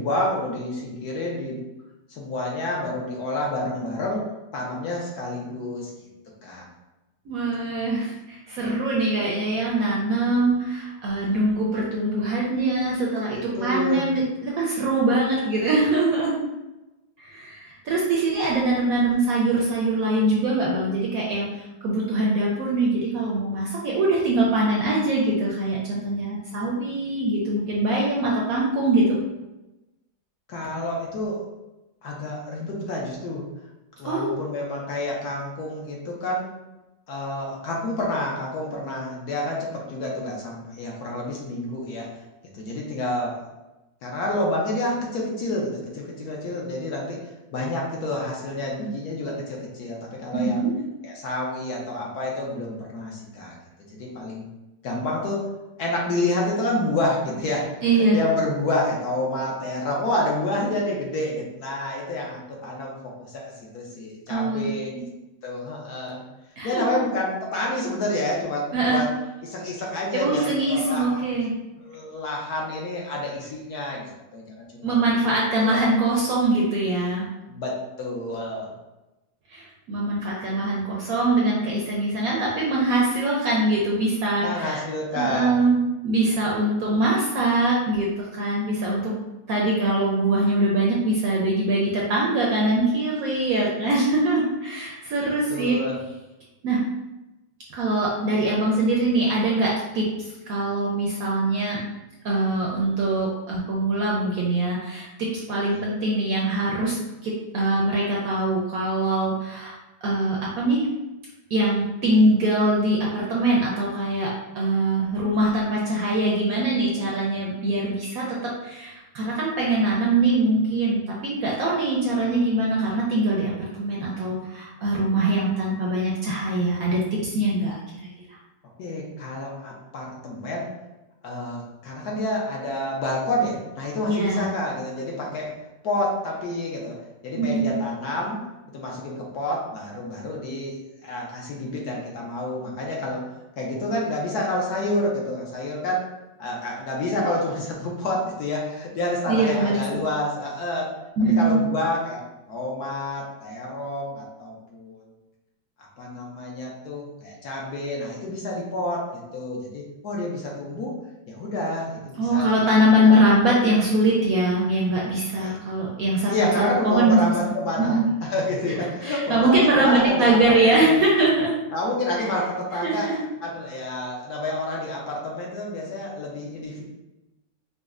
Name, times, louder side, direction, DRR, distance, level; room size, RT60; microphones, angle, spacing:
voice 1, 0.0-1.6 2.1-4.3 4.5-5.9 6.4-6.6 13.3-14.1 30.5-31.5 32.0-33.5 34.0-36.5 37.1-42.1 42.5-43.4 44.0-47.2 47.5-50.6 51.0-53.6 53.9-54.4 54.8-55.5 55.8-63.4 63.7-64.9 65.4-66.2 66.6-69.1 69.4-71.2 71.8-75.0 75.6-75.8 77.5-78.7 84.4-85.7 95.5-96.0 105.7-105.9 128.8-130.7 131.2-135.5 135.8-137.0 137.2-138.5 138.7-143.3 143.6-146.1 146.4-150.9 151.2-152.2 152.5-155.0 155.8-161.0 161.3-162.6 163.0-163.2 165.4-165.5 166.3-170.9 171.7-176.8, left 1 dB, 65° left, -2 dB, 1.1 m, -28 dB
voice 2, 7.3-16.4 17.2-29.2 34.0-34.3 50.3-50.7 57.8-58.2 64.3-65.0 66.6-66.8 68.7-69.0 70.1-71.5 74.8-77.3 79.5-84.8 85.1-89.1 89.5-95.8 96.6-96.8 97.7-100.1 100.5-101.8 102.2-107.0 107.2-109.7 110.0-110.9 111.5-127.7 128.0-128.1 134.0-134.5 137.4-137.8 149.3-150.0 151.2-151.6 162.2-167.5 167.8-168.0 169.0-171.5 172.2-172.3 172.8-173.2, right 2 dB, 70° right, -4 dB, 0.8 m, -23 dB
5.0 x 2.1 x 2.4 m, 1.0 s
omnidirectional pair, 2.0 m